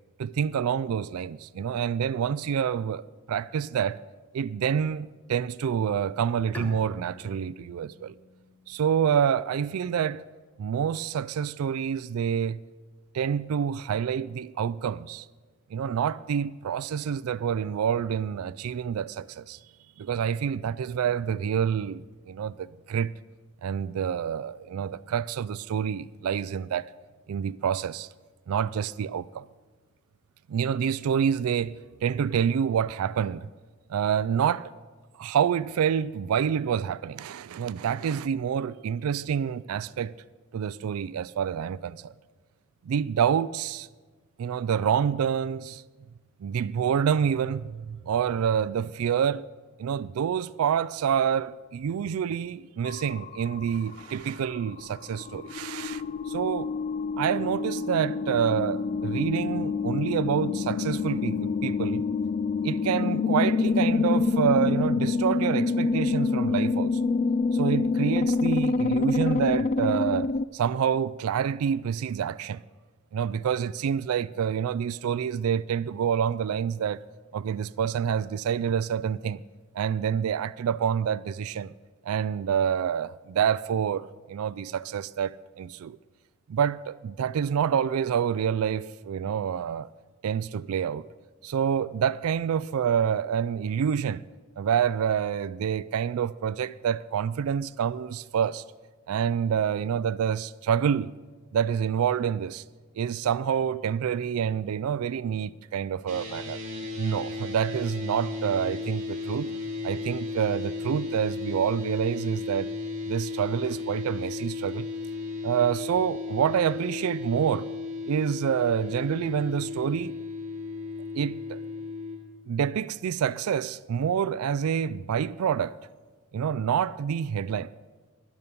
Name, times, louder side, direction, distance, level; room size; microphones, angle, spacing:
voice 1, 0.2-3.0 3.3-4.0 4.3-8.1 8.7-10.2 10.6-12.6 13.1-15.3 15.7-19.6 20.0-23.1 23.6-26.9 27.3-28.1 28.5-29.5 30.5-33.5 33.9-34.7 35.2-40.1 40.5-42.1 42.8-43.9 44.4-45.8 46.4-49.5 49.8-56.7 57.2-62.0 62.6-67.0 67.5-72.6 73.1-77.0 77.3-79.4 79.7-81.7 82.1-86.0 86.5-89.9 90.2-91.1 91.4-94.2 94.6-98.6 99.1-101.1 101.5-102.6 103.0-106.6 107.0-109.5 109.8-112.7 113.1-114.9 115.4-117.7 118.1-120.1 121.1-121.6 122.5-125.8 126.3-127.7, right 8 dB, 80° right, 0.3 m, -27 dB
Bowed string instrument, 6.5-10.1, left 1 dB, 5° left, 1.1 m, -45 dB
sound 1, 52.9-54.0 54.4-70.4, left 4 dB, 35° left, 0.3 m, -27 dB
sound 2, 106.1-122.2, left 3 dB, 35° right, 3.0 m, -35 dB
12.5 x 11.0 x 6.8 m
head